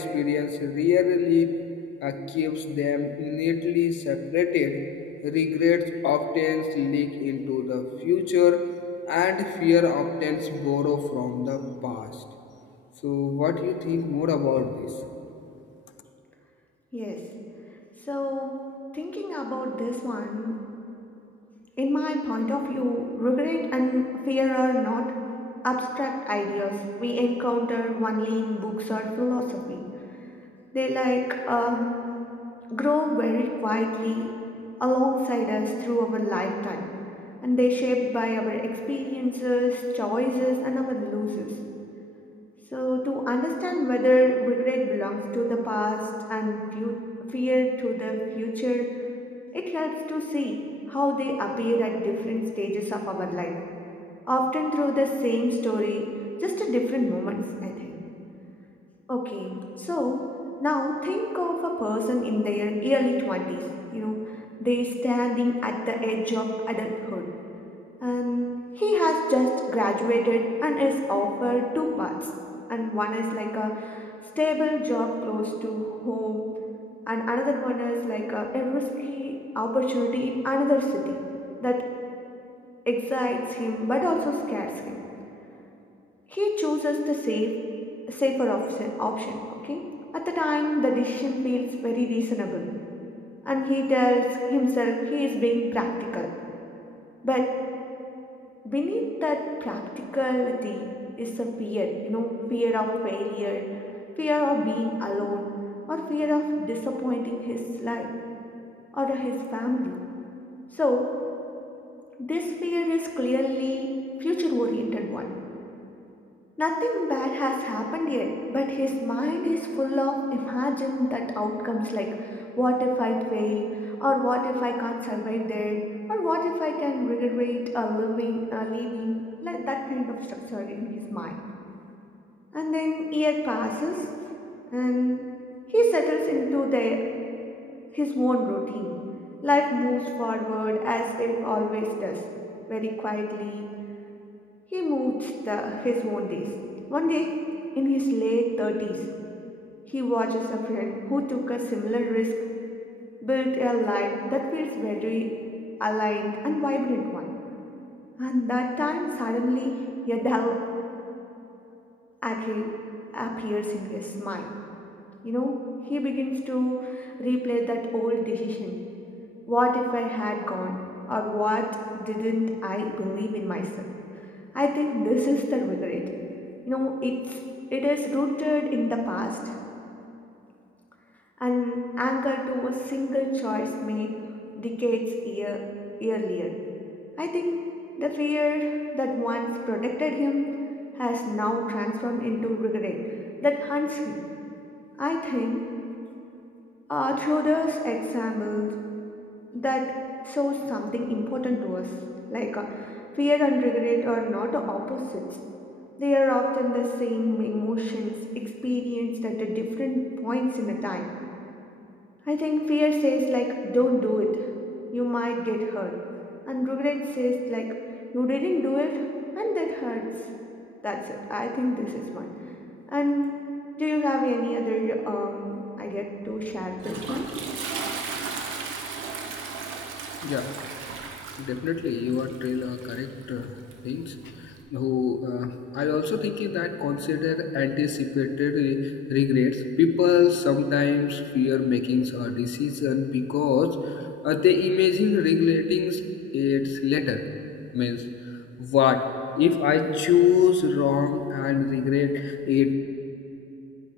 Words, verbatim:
experience rarely uh, keeps them neatly separated. Regrets often leak into the future, and fear often borrow from the past. So, what do you think more about this? Yes. So, thinking about this one, in my point of view, regret and fear are not abstract ideas we encounter only in books or philosophy. They like um, grow very quietly alongside us through our lifetime, and they shaped by our experiences, choices, and our losses. So, to understand whether regret belongs to the past and fu- fear to the future, it helps to see how they appear at different stages of our life, often through the same story, just at different moments, I think. Okay, so now think of a person in their early twenties, you know, they standing at the edge of adulthood, and he has just graduated and is offered two paths, and one is like a stable job close to home, and another one is like a, a risky opportunity in another city that excites him but also scares him. He chooses the safe, safer option, option. Okay, at the time the decision feels very reasonable, and he tells himself he is being practical. But beneath that practicality is a fear, you know, fear of failure, fear of being alone, or fear of disappointing his life or his family. So, this fear is clearly future oriented one. Nothing bad has happened yet, but his mind is full of imagine that outcomes like what if I fail, or what if I can't survive there, or what if I can regret a living, a leaving, like that kind of structure in his mind. And then year passes, and he settles into the, his own routine. Life moves forward as it always does, very quietly. He moves the, his own days. One day, in his late thirties, he watches a friend who took a similar risk, built a life that feels very aligned and vibrant one. And that time, suddenly, a doubt actually appears in his mind. You know, he begins to replay that old decision. What if I had gone? Or what didn't I believe in myself? I think this is the regret. You know, it's it is rooted in the past and anchored to a single choice made decades year, earlier. I think the fear that once protected him has now transformed into regret that hunts him. I think uh, through those examples that shows something important to us, like uh, fear and regret are not opposites. They are often the same emotions experienced at a different points in the time. I think fear says like don't do it, you might get hurt. And regret says like you didn't do it and that hurts. That's it. I think this is one. And do you have any other um, idea to share this one? Yeah, definitely. You are tell uh, correct uh, things. Who uh, I also thinking that consider anticipated re- regrets. People sometimes fear making a decision because uh, they imagine regretting it later. Means what if I choose wrong and regret it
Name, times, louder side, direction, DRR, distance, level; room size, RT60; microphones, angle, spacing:
voice 1, 0.0-1.5 2.0-4.8 5.2-8.6 9.1-12.2 13.0-14.9 230.2-230.5 231.4-233.5 233.8-234.2 234.7-243.9 244.2-246.0 246.3-247.2 247.7-248.1 248.6-249.0 249.3-252.7, left 8 dB, 70° left, 9 dB, 0.5 m, -24 dB
voice 2, 18.1-18.6 18.9-20.5 21.8-25.1 25.6-29.8 30.7-32.0 32.7-34.3 34.8-36.8 37.4-41.6 42.7-47.0 47.3-48.9 49.5-50.6 50.9-53.6 54.3-56.1 56.4-58.0 59.1-60.2 60.6-67.2 68.0-72.1 72.7-74.1 74.4-76.5 77.1-81.2 81.6-81.9 82.9-85.0 86.3-87.6 88.1-89.8 90.1-92.7 93.4-96.3 97.2-97.5 98.6-100.9 101.2-103.7 104.2-105.5 105.9-108.1 109.0-110.0 110.7-111.1 112.2-113.9 114.2-115.3 116.6-125.8 126.1-131.4 132.5-134.1 134.7-135.3 135.7-137.0 137.9-138.9 139.4-142.2 142.7-143.7 144.7-146.5 146.9-147.3 147.8-149.0 149.9-152.3 153.2-155.3 155.8-157.3 158.2-159.8 160.1-160.6 162.2-162.7 163.1-164.5 165.2-165.6 165.9-168.8 169.5-170.8 171.1-171.7 171.9-173.9 174.5-176.0 176.7-177.4 177.7-179.5 181.4-184.2 184.5-185.6 186.0-186.6 187.2-187.6 188.0-190.5 190.9-193.0 193.4-194.2 195.0-195.6 196.9-198.7 199.5-199.9 200.2-201.9 202.3-205.2 206.0-208.2 208.6-211.1 212.3-214.5 214.9-216.0 216.5-217.7 218.1-219.1 219.3-220.0 220.8-222.3 222.9-223.4 223.8-227.2, left 1 dB, 10° left, 1 dB, 0.9 m, -26 dB
Toilet flush, 226.3-234.6, right 5 dB, 80° right, 0.7 m, -36 dB
9.9 x 4.8 x 4.1 m, 2.9 s
cardioid pair, 90°, 20 cm